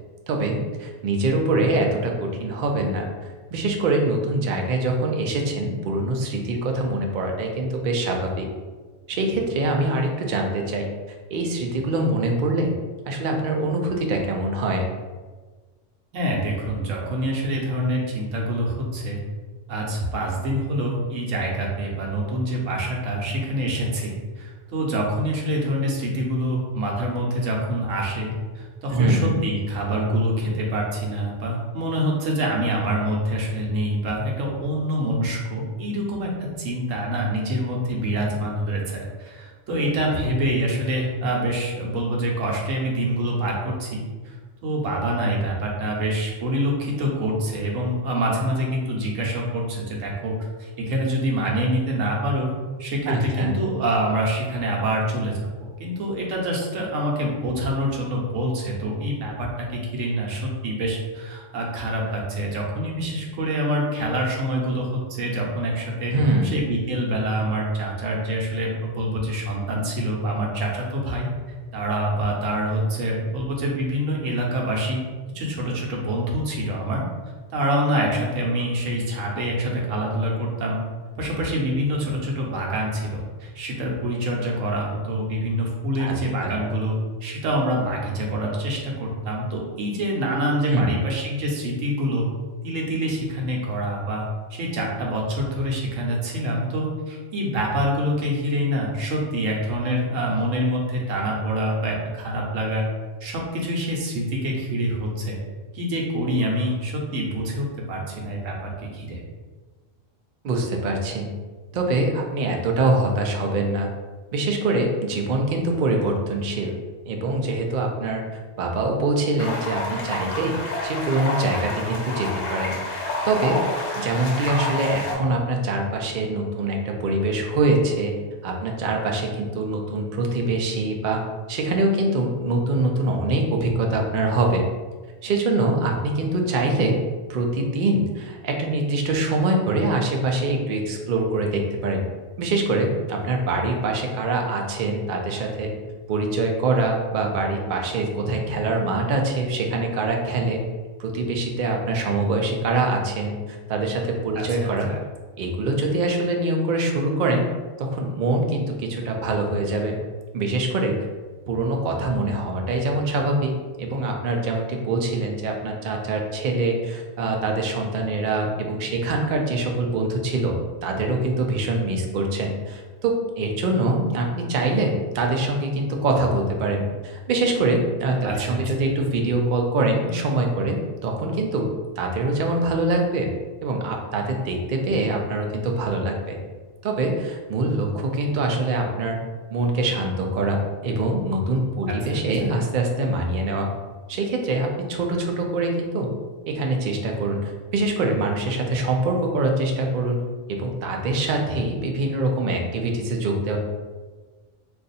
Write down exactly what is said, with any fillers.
তবে নিজের উপরে এতটা কঠিন হবেন না। বিশেষ করে নতুন জায়গায় যখন এসেছেন, পুরনো স্মৃতির কথা মনে পড়াটাই কিন্তু বেশ স্বাভাবিক। সেই ক্ষেত্রে আমি আরেকটু জানতে চাই, এই স্মৃতিগুলো মনে পড়লে আসলে আপনার অনুভূতিটা কেমন হয়? হ্যাঁ, দেখুন যখনই আসলে এ ধরনের চিন্তাগুলো হচ্ছে, আজ পাঁচ দিন হলো এই জায়গাতে বা নতুন যে বাসাটা সেখানে এসেছি। তো যখনই আসলে এই ধরনের স্মৃতিগুলো মাথার মধ্যে যখন আসে, তখন হুম, সত্যিই খাবারগুলো খেতে পারছি না বা মনে হচ্ছে যে আমি আমার মধ্যে আসলে নেই বা একটা অন্যমনস্ক এইরকম একটা চিন্তা না নিজের মধ্যে বিরাজমান হয়েছে। তো এটা ভেবেই আসলে আ বেশ বলব যে কষ্টে আমি দিনগুলো পার করছি। তো বাবা না এই ব্যাপারটা বেশ পরিলক্ষিত করছে এবং আ মাঝে, মাঝে কিন্তু জিজ্ঞাসাও করছে যে, "দেখো এখানে যদি মানিয়ে নিতে না পারো, সেক্ষেত্রে আচ্ছা। কিন্তু আ আমরা সেখানে আবার চলে যাবো।" কিন্তু এটা জাস্ট আমাকে বোঝানোর জন্য বলছে। তো এই ব্যাপারটাকে ঘিরে না সত্যিই বেশ আ খারাপ লাগছে। যখনই বিশেষ করে আমার খেলার সময়গুলো হচ্ছে, যখন একসাথে হুম, সেই বিকেল বেলা আমার চাচার যে আসলে ব বলব যে সন্তান ছিল বা আমার চাচাতো ভাই, তারা বা তার হচ্ছে বলব যে বিভিন্ন এলাকাবাসী কিছু ছোট, ছোট বন্ধু ছিল আমার। তারাও না একসাথে আমি সেই ছাদে একসাথে খেলাধুলা করতাম। পাশাপাশি বিভিন্ন ছোট, ছোট বাগান ছিল। সেটার পরিচর্যা করা হতো। বিভিন্ন ফুলের যে আচ্ছা। বাগানগুলো, সেটাও আমরা বাগিচা করার চেষ্টা করতাম। তো এই যে নানান যে হুম, পারিপার্শ্বিক যে স্মৃতিগুলো তিলে, তিলে সেখানে গড়া বা সেই চার টা বছর ধরে সেখানে ছিলাম। তো এই ব্যাপারগুলোকে ঘিরেই না সত্যি এক ধরনের আ মনের মধ্যে টানাপোড়া বা একটা খারাপ লাগা সবকিছুই সেই স্মৃতিকে ঘিরে হচ্ছে। কি যে করি আমি সত্যি বুঝে উঠতে পারছি না এই ব্যাপারকে ঘিরে। বুঝতে পারছি। তবে আপনি এতটাও হতাশ হবেন না। বিশেষ করে জীবন কিন্তু পরিবর্তনশীল, এবং যেহেতু আপনার বাবাও বলছিলেন যে আপনি চাইলেই সেই পুরোনো জায়গাতে কিন্তু যেতে পারেন। তবে যেমনটি আসলে এখন আপনার চারপাশে নতুন একটা পরিবেশ হয়েছে, আপনার চারপাশে কিন্তু নতুন প্রতিবেশী বা সেখানেও কিন্তু নতুন, নতুন অনেক অভিজ্ঞতা আপনার হবে। সেজন্য আপনি কিন্তু চাইলে প্রতিদিন একটা নির্দিষ্ট সময় করে আশেপাশে একটু এক্সপ্লোর করে দেখতে পারেন। বিশেষ করে আপনার বাড়ির পাশে কারা আছেন তাদের সাথে পরিচয় করা, বা বাড়ির পাশে কোথায় খেলার মাঠ আছে সেখানে কারা খেলে, প্রতিবেশীতে আপনার সমবয়সী কারা আছেন তাদের সাথে পরিচয় আচ্ছা, করা। আচ্ছা। এগুলো যদি আসলে নিয়ম করে শুরু করেন, তখন মন কিন্তু কিছুটা ভালো হয়ে যাবে। বিশেষ করে পুরনো কথা মনে হওয়াটাই যেমন স্বাভাবিক, এবং আপনার যেমনটি বলছিলেন যে আপনার চাচার ছেলে, আ তাদের সন্তানেরা এবং সেখানকার যে সকল বন্ধু ছিল, তাদেরও কিন্তু ভীষণ মিস করছেন। তো এর জন্য আপনি চাইলে তাদের সঙ্গে কিন্তু কথা বলতে পারেন। বিশেষ করে আ তাদের আচ্ছা, সঙ্গে আচ্ছা। যদি একটু ভিডিও কল করেন সময় করে, তখন কিন্তু তাদেরও যেমন ভালো লাগবে, এবং আপ তাদের দেখতে পেয়ে আপনারও কিন্তু ভালো লাগবে। তবে মূল লক্ষ্য কিন্তু আসলে আপনার মনকে শান্ত করা এবং নতুন আচ্ছা, পরিবেশে আচ্ছা। আস্তে, আস্তে মানিয়ে নেওয়া। সেক্ষেত্রে আপনি ছোট, ছোট করে কিন্তু এখানে চেষ্টা করুন। বিশেষ করে মানুষের সাথে সম্পর্ক করার চেষ্টা করুন, এবং তাদের সাথেই বিভিন্ন রকম এক্টিভিটিস এ যোগ দেওয়া।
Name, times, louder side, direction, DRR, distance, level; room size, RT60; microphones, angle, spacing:
voice 1, 0.3-3.1 3.5-8.5 9.1-10.9 11.3-12.7 13.1-14.8 28.9-29.4 53.1-53.6 66.1-66.5 86.0-86.5 90.7-91.0 110.4-111.3 111.7-113.9 114.3-116.7 117.1-118.2 118.6-120.5 120.8-123.6 123.9-128.2 128.4-131.2 131.5-134.6 135.2-137.0 137.3-142.1 142.4-145.7 146.1-150.6 151.0-154.9 155.4-157.5 157.8-159.9 160.3-161.0 161.5-163.5 163.8-170.5 170.8-181.7 182.0-183.3 183.6-186.4 186.8-189.2 189.5-193.7 194.1-196.1 196.5-200.2 200.5-203.6, right 2 dB, 65° right, 2 dB, 0.5 m, -24 dB
voice 2, 16.1-19.2 19.7-36.3 36.6-52.5 52.8-66.1 66.4-71.3 71.7-75.0 75.3-77.0 77.5-80.8 81.2-86.9 87.2-92.3 92.6-94.2 94.5-102.8 103.2-105.4 105.7-109.2 154.3-155.0 178.2-178.6 191.9-192.5, equal, 90° right, -1 dB, 1.1 m, -26 dB
sound 1, 119.4-125.1, left 2 dB, 85° left, 1.1 m, -29 dB
2.5 x 2.3 x 3.9 m, 1.4 s
omnidirectional pair, 1.3 m